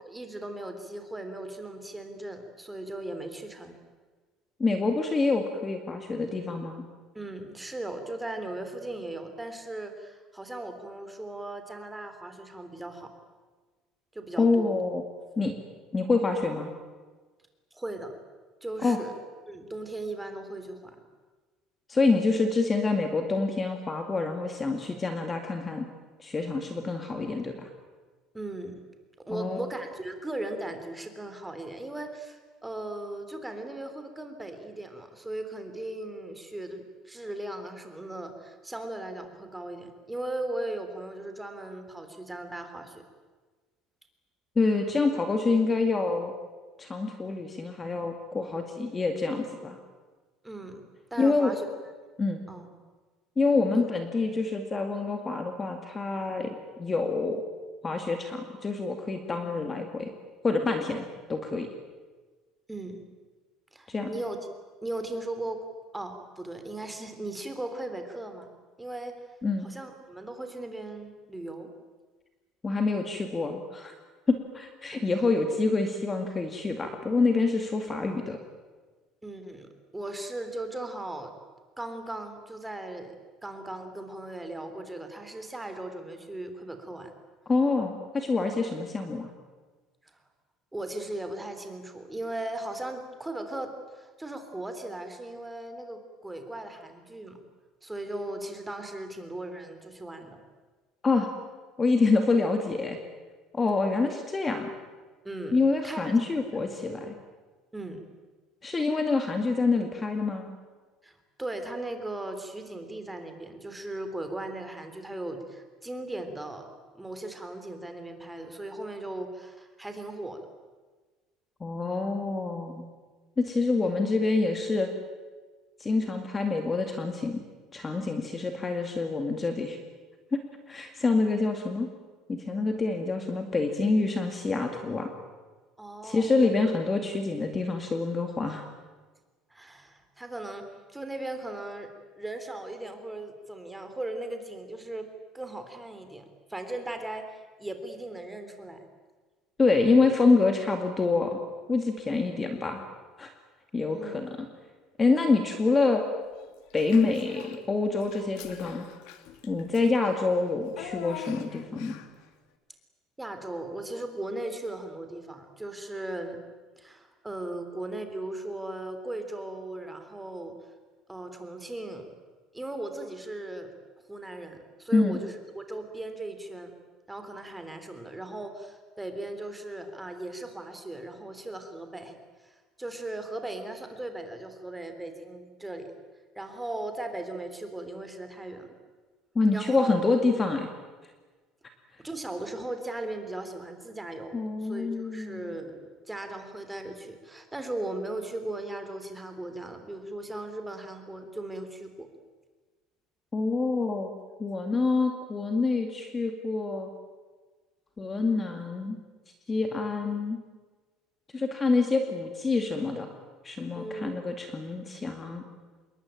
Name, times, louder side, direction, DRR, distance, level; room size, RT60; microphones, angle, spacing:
voice 1, 0.0-3.8 7.1-13.1 14.1-14.8 17.7-18.1 18.6-19.1 19.5-21.0 28.3-28.8 29.3-43.0 50.4-50.8 51.1-51.6 52.5-52.7 53.7-53.8 62.7-63.0 63.7-64.4 64.8-65.6 65.9-68.5 68.8-69.1 69.6-71.7 74.9-75.0 79.2-81.3 81.8-83.1 83.4-87.1 90.7-97.4 97.8-100.4 105.2-105.6 105.8-106.0 107.7-108.0 111.0-116.7 116.9-120.4 135.8-136.3 139.5-141.9 142.2-145.1 145.3-148.8 152.1-152.3 153.9-154.2 163.2-166.4 166.8-170.5 171.1-172.0 172.5-173.7 174.1-176.7 177.1-182.1 182.4-185.9 186.3-188.7 189.5-190.0 192.0-194.4 194.6-202.1 213.7-214.2, right 1 dB, 5° right, 6 dB, 3.3 m, -37 dB
voice 2, 4.6-6.8 14.4-15.0 15.4-15.5 15.9-16.7 18.8-19.0 21.9-25.9 26.2-27.7 29.3-29.7 44.6-46.3 46.8-49.8 51.2-51.5 52.2-52.4 53.4-57.4 57.8-60.1 60.4-61.0 61.3-61.7 63.9-64.1 69.4-69.7 72.6-73.9 74.3-78.4 87.5-89.3 101.0-101.3 101.8-103.0 103.5-104.7 105.5-107.1 108.6-110.5 121.6-122.9 123.4-124.9 125.8-127.4 127.7-129.8 130.3-130.4 130.7-131.9 132.3-135.1 136.0-138.6 149.6-151.4 151.7-152.8 153.2-153.3 153.7-154.5 155.0-156.0 156.7-158.8 159.4-162.0 174.9-175.2 189.4-190.7 194.3-195.6 203.3-204.1 204.4-206.9 208.0-209.0 209.5-210.4 211.3-213.1 213.4-215.4, left 3 dB, 20° left, 5 dB, 2.2 m, -26 dB
Child speech kid speaking / Bathtub (filling or washing), 156.7-157.6 158.0-162.2, left 11 dB, 80° left, 2.1 m, -44 dB
27.0 x 22.0 x 9.0 m, 1.3 s
cardioid pair, 155°, 0 cm